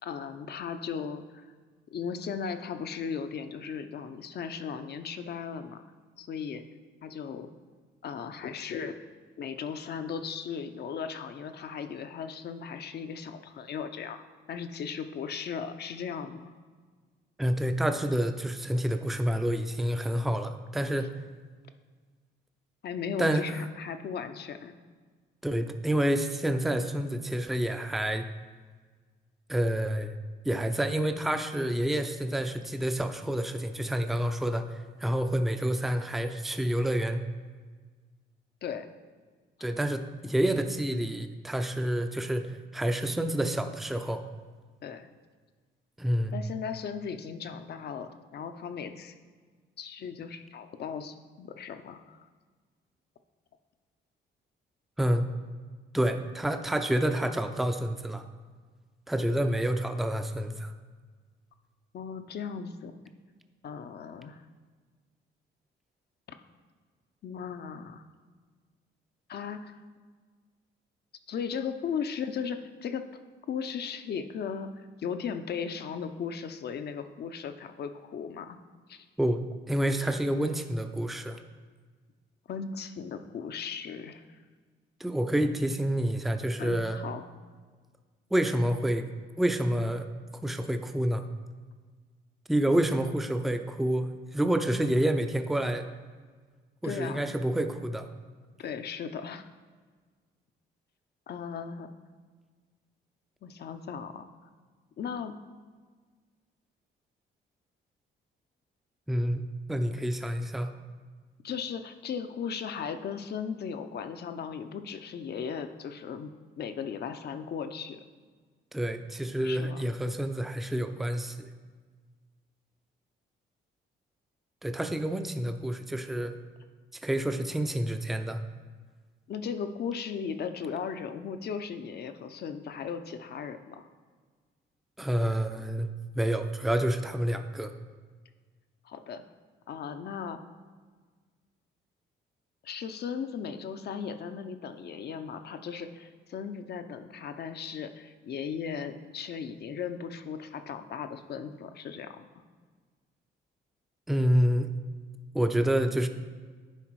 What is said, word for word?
嗯，他就因为现在他不是有点就是老年算是老年痴呆了嘛，所以他就呃还是每周三都去游乐场，因为他还以为他的孙子还是一个小朋友这样，但是其实不是了，是这样的吗？嗯，对，大致的就是整体的故事脉络已经很好了，但是还没有，就是还但还不完全。对，因为现在孙子其实也还呃也还在，因为他是爷爷现在是记得小时候的事情，就像你刚刚说的，然后会每周三还去游乐园。对，对，但是爷爷的记忆里他是就是还是孙子的小的时候。对，但嗯。现在孙子已经长大了，然后他每次去就是找不到孙子，是吗？嗯，对，他他觉得他找不到孙子了，他觉得没有找到他孙子。哦，这样子，呃，那他，所以这个故事就是这个故事是一个有点悲伤的故事，所以那个故事才会哭嘛。不，因为它是一个温情的故事。温情的故事，对，我可以提醒你一下，就嗯，是好，为什么会为什么护士会哭呢？第一个，为什么护士会哭？如果只是爷爷每天过来，护士应该对啊，是不会哭的。对，是的，呃，我想想啊，那嗯，那你可以想一想。就是这个故事还跟孙子有关，相当于不只是爷爷，就是每个礼拜三过去，对，其实也是吗？和孙子还是有关系。对，它是一个温情的故事，就是可以说是亲情之间的。那这个故事里的主要人物就是爷爷和孙子，还有其他人吗？呃，没有，主要就是他们两个。好的，啊、那是孙子每周三也在那里等爷爷吗？他就是孙子在等他，但是爷爷却已经认不出他长大的孙子了，是这样吗？嗯，我觉得就是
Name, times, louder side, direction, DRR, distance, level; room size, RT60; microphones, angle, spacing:
voice 1, 0.0-1.4 1.9-5.8 6.2-6.6 7.0-7.5 8.0-9.1 9.4-14.2 14.5-16.5 22.8-24.7 38.6-38.9 44.8-45.1 46.3-49.1 49.8-52.3 61.9-62.9 63.6-64.4 66.3-66.4 67.2-68.0 69.3-69.8 71.3-73.0 73.5-78.6 78.9-79.1 82.5-84.4 86.6-87.3 92.9-93.0 96.8-97.3 98.6-99.4 101.3-101.9 103.4-104.3 105.0-105.3 111.4-118.0 119.4-119.8 129.3-133.9 138.8-139.2 139.7-140.4 142.6-152.3, left 6 dB, 55° left, 8 dB, 0.6 m, -37 dB
voice 2, 17.4-21.2 23.2-23.4 25.4-28.3 29.5-30.1 30.4-37.2 39.6-44.2 46.0-46.3 55.0-55.2 55.9-58.2 59.1-60.7 79.2-81.4 85.0-87.0 88.3-89.1 89.4-90.1 90.4-91.2 92.5-95.8 96.8-98.1 109.1-109.4 109.7-110.7 118.7-121.5 124.6-126.3 127.0-128.4 135.0-135.9 136.1-137.7 154.1-154.7 155.3-156.1, right 1 dB, ahead, 7 dB, 0.5 m, -28 dB
10.0 x 3.5 x 4.7 m, 1.5 s
cardioid pair, 90°, 20 cm